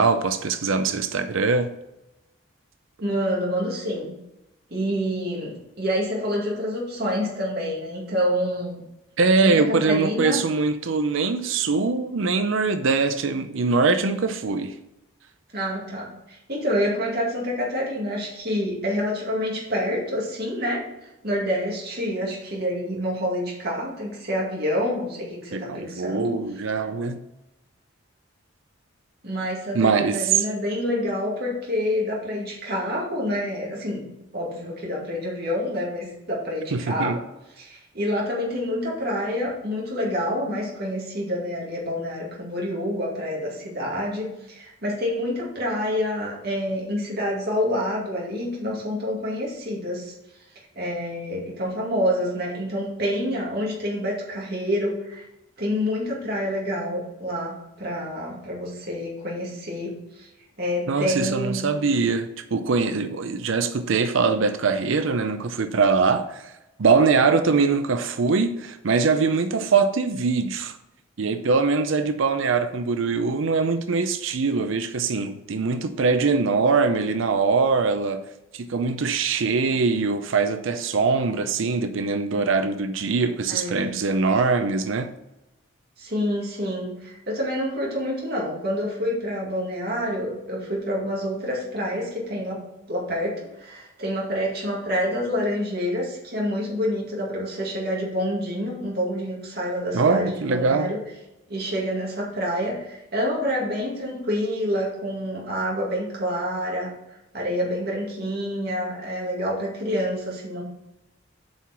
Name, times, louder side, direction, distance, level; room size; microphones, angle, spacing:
voice 1, 0.0-1.7 9.2-14.8 25.5-27.2 29.7-30.5 36.7-37.2 60.9-66.5 66.8-70.7 71.2-78.2 78.5-85.1 99.9-100.9, right 4 dB, 70° right, 0.5 m, -22 dB
voice 2, 3.0-4.2 4.7-8.8 9.4-10.4 15.5-20.8 21.2-26.3 29.2-34.1 34.3-37.2 37.6-50.1 50.8-55.3 55.6-60.3 60.6-61.7 83.5-83.9 86.0-92.6 92.9-101.0 101.5-106.9 107.3-110.6, equal, 50° right, 2.2 m, -27 dB
7.1 x 4.7 x 5.9 m
head